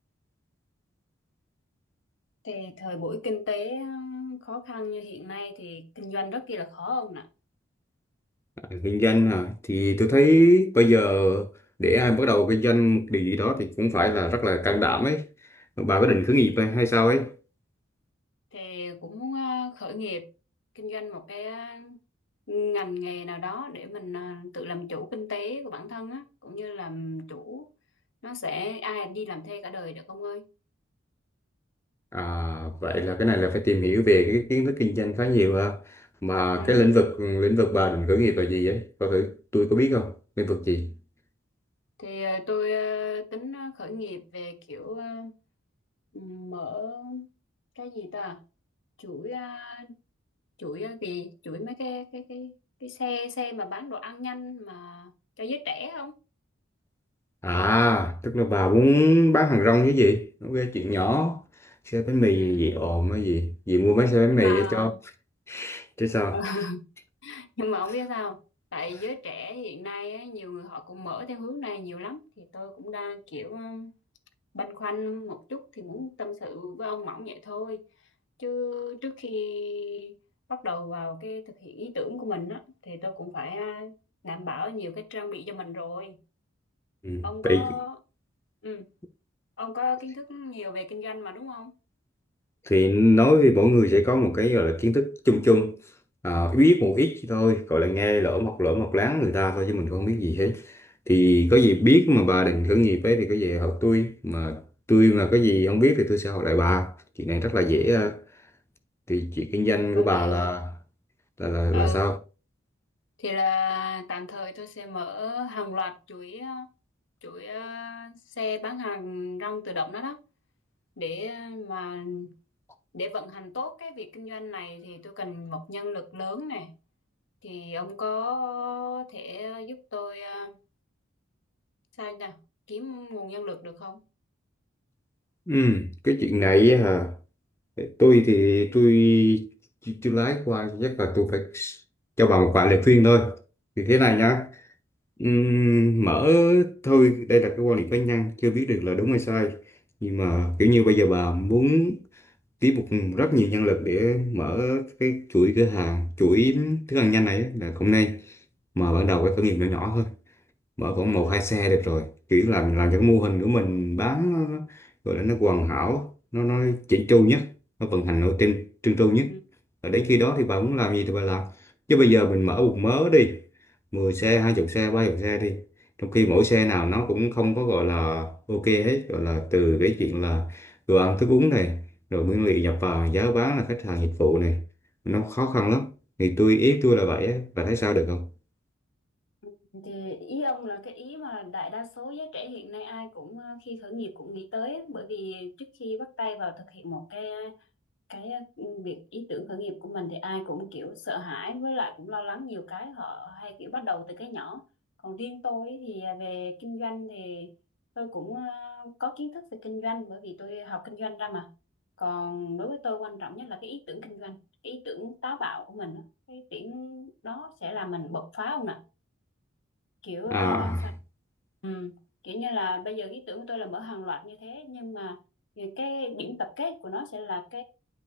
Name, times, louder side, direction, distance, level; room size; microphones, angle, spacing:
voice 1, 2.4-7.3 18.5-20.3 20.8-22.0 22.5-27.7 28.2-30.4 36.6-36.8 42.0-45.3 46.1-47.3 47.8-48.4 49.0-49.9 50.6-55.1 55.4-56.2 62.3-62.8 64.3-65.0 66.3-66.8 67.2-68.4 68.7-73.9 74.5-77.8 78.4-80.1 80.5-83.9 84.2-86.2 87.2-88.0 88.6-88.9 89.6-91.7 107.8-108.1 109.9-110.5 111.7-112.0 113.2-116.7 117.2-120.2 121.0-122.3 122.9-126.7 127.4-130.6 132.0-132.4 132.7-134.0 161.2-161.3 169.3-169.4 189.4-197.5 198.1-204.6 205.0-207.5 208.0-211.5 212.0-214.4 214.6-218.8 220.0-220.9 221.6-222.0 222.2-225.2 225.6-227.6, left 4 dB, 65° left, 0.9 m, -34 dB
voice 2, 8.7-11.5 11.8-15.2 15.8-17.3 32.1-35.8 36.2-40.9 57.4-61.4 61.9-64.9 65.5-66.4 87.0-87.7 92.7-95.8 96.2-100.6 101.1-104.6 104.9-108.2 109.1-110.6 111.4-112.1 135.5-137.1 137.8-139.5 139.9-141.8 142.2-143.4 143.8-144.5 145.2-149.6 150.0-152.0 152.6-158.2 158.8-160.1 160.8-164.7 165.1-167.5 167.8-169.4 169.8-171.5 171.9-173.4 173.9-175.6 176.0-181.8 182.1-184.6 185.1-185.9 186.2-188.3 220.3-220.8, left 1 dB, 15° left, 0.6 m, -22 dB
9.4 x 5.4 x 2.5 m
head